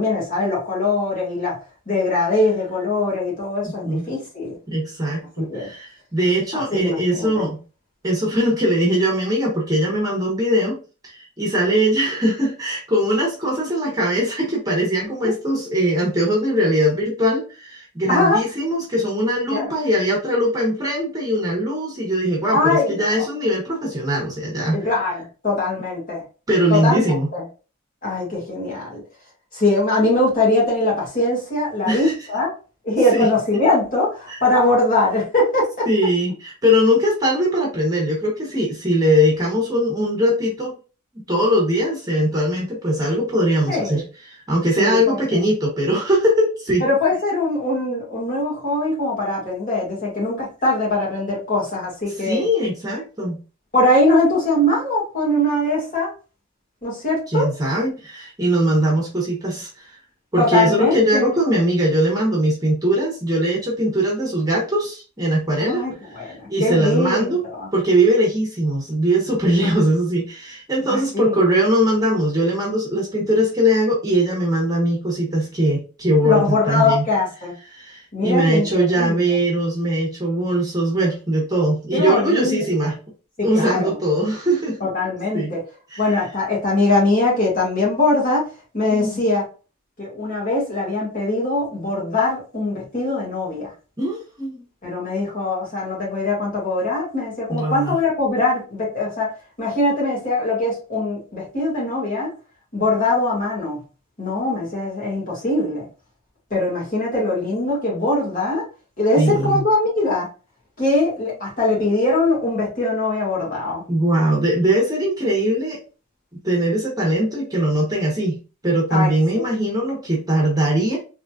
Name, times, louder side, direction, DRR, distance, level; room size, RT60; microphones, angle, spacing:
voice 1, 0.0-1.6 1.9-4.6 5.4-5.7 6.5-7.5 15.0-15.1 18.1-18.4 19.5-19.7 22.5-23.2 24.7-26.2 26.7-27.4 28.0-29.0 29.5-32.5 32.8-35.9 43.7-44.0 44.8-45.2 46.8-52.5 53.7-56.1 56.8-57.5 60.4-61.3 65.6-67.7 69.6-69.9 70.9-71.4 76.2-77.5 78.1-79.2 81.9-82.6 83.4-84.0 84.8-85.6 86.0-88.5 88.7-89.4 90.0-93.7 94.8-99.3 99.6-102.3 102.7-103.8 104.2-105.9 106.5-108.6 109.0-110.3 110.8-113.8 118.9-119.5, left 2 dB, 40° left, -4 dB, 1.9 m, -21 dB
voice 2, 3.6-4.1 4.7-7.6 8.0-10.8 11.0-24.9 26.5-27.3 31.9-32.1 33.1-33.3 34.3-34.4 35.9-40.7 41.3-46.8 52.2-53.4 57.3-60.0 60.3-65.8 66.2-67.4 67.7-77.0 77.7-83.0 83.4-84.8 85.3-85.6 85.9-86.0 88.9-89.2 94.0-94.6 97.5-98.0 109.2-109.6 113.9-115.8 116.4-118.4 118.6-121.0, equal, 15° right, -3 dB, 1.0 m, -20 dB
3.9 x 3.0 x 2.4 m, 0.35 s
head